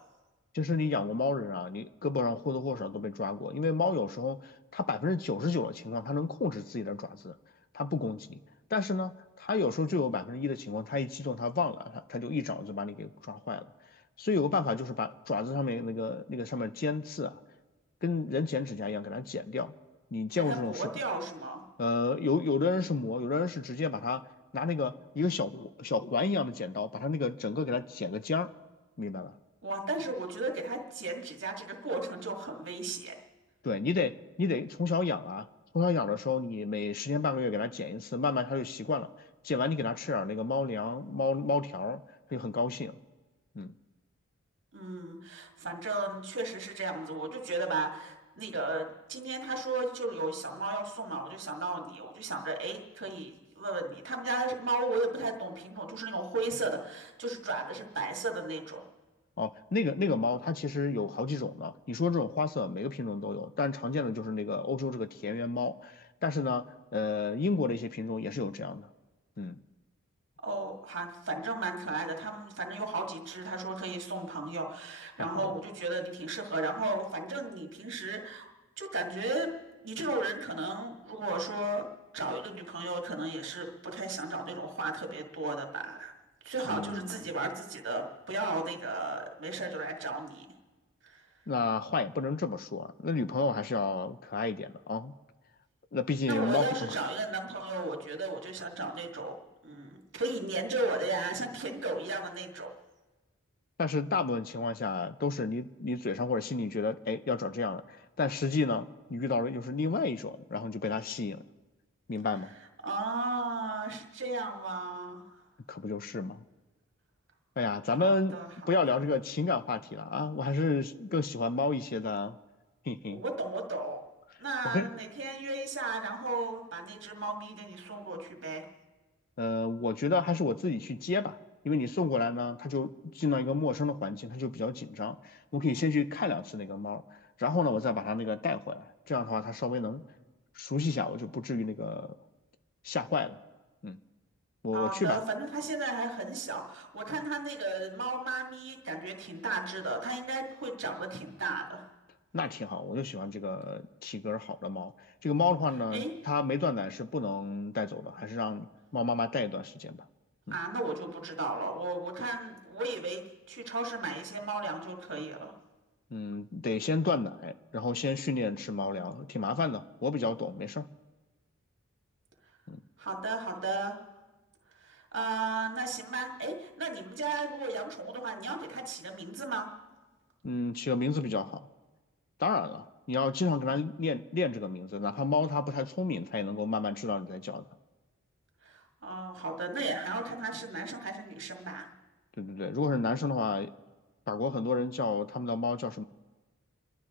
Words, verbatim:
就是你养过猫人啊，你胳膊上或多或少都被抓过，因为猫有时候它百分之九十九的情况它能控制自己的爪子，它不攻击你，但是呢，它有时候就有百分之一的情况，它一激动它忘了，它它就一爪子把你给抓坏了。所以有个办法就是把爪子上面那个那个上面尖刺啊，跟人剪指甲一样给它剪掉。你见过这种事？磨掉是吗？呃，有有的人是磨，有的人是直接把它拿那个一个小小环一样的剪刀，把它那个整个给它剪个尖儿，明白吧？哇，但是我觉得给它剪指甲这个过程就很危险。对你得你得从小养啊，从小养的时候，你每十天半个月给它剪一次，慢慢它就习惯了。剪完你给它吃点那个猫粮、猫猫条，它就很高兴。嗯。嗯，反正确实是这样子，我就觉得吧，那个今天他说就有小猫要送嘛，我就想到你，我就想着，哎，可以问问你，他们家的猫我也不太懂品种，就是那种灰色的，就是爪子是白色的那种。哦，那个那个猫它其实有好几种呢。你说这种花色每个品种都有，但常见的就是那个欧洲这个田园猫。但是呢，呃，英国的一些品种也是有这样的。嗯。哦，还反正蛮可爱的，他们反正有好几只，他说可以送朋友，然后我就觉得你挺适合，然后反正你平时就感觉你这种人可能如果说找一个女朋友，可能也是不太想找那种话特别多的吧，最好就是自己玩自己的，不要那个没事就来找你。那话也不能这么说，那女朋友还是要可爱一点的啊。那毕竟猫。那我要是找一个男朋友，我觉得我就想找那种。嗯，可以黏着我的呀，像舔狗一样的那种。但是大部分情况下都是你你嘴上或者心里觉得，哎，要找这样的，但实际呢，你遇到的又是另外一种，然后就被他吸引了，明白吗？啊，是这样吗？可不就是吗？哎呀，咱们不要聊这个情感话题了啊，我还是更喜欢猫一些的，嘿嘿。我懂，我懂。那哪天约一下，然后把那只猫咪给你送过去呗。呃，我觉得还是我自己去接吧，因为你送过来呢，它就进到一个陌生的环境，它就比较紧张。我可以先去看两次那个猫，然后呢，我再把它那个带回来，这样的话它稍微能熟悉一下，我就不至于那个吓坏了。嗯，我去吧。反正它现在还很小，我看它那个猫妈咪感觉挺大只的，它应该会长得挺大的。那挺好，我就喜欢这个体格好的猫。这个猫的话呢，它没断奶是不能带走的，还是让猫妈妈带一段时间吧。嗯、啊，那我就不知道了。我我看我以为去超市买一些猫粮就可以了。嗯，得先断奶，然后先训练吃猫粮，挺麻烦的。我比较懂，没事儿。好的，好的。呃，那行吧。哎，那你们家如果养宠物的话，你要给它起个名字吗？嗯，起个名字比较好。当然了，你要经常跟它练练这个名字，哪怕猫它不太聪明，它也能够慢慢知道你在叫它。哦，好的，那也还要看它是男生还是女生吧。对对对，如果是男生的话，法国很多人叫他们的猫叫什么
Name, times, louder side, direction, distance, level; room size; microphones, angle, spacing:
voice 1, 0.5-7.3 7.7-8.4 8.7-13.7 14.2-17.4 18.0-19.7 20.1-20.7 21.8-24.2 24.5-28.5 29.0-29.3 33.6-34.1 34.4-35.5 35.7-39.1 39.4-42.0 42.3-43.0 43.6-43.7 59.4-66.6 66.9-68.9 69.4-69.6 75.2-75.5 86.7-87.2 91.5-95.1 95.9-97.0 103.8-111.4 112.1-112.5 115.7-116.4 117.6-118.4 118.7-122.4 122.9-123.2 124.6-124.9 129.4-131.4 131.6-140.0 140.6-142.1 142.8-143.4 143.8-144.0 144.6-145.2 152.3-154.9 155.2-158.7 158.9-160.0 160.5-160.6 166.1-170.8 172.7-172.8 180.4-181.6 182.4-187.7 192.4-193.7 194.3-196.0, left 4 dB, 45° left, 0.5 m, -31 dB
voice 2, 20.4-21.6 29.6-33.2 44.7-58.8 70.4-78.5 78.8-79.5 79.8-81.9 82.1-86.1 86.4-90.5 91.0-91.2 96.3-99.4 99.6-102.7 112.8-115.2 118.0-119.0 123.1-124.0 124.4-128.6 144.7-151.9 155.9-156.1 160.5-165.5 173.0-174.0 174.8-179.7 188.6-191.9, right 3 dB, 60° right, 1.9 m, -35 dB
28.5 x 12.0 x 3.7 m
head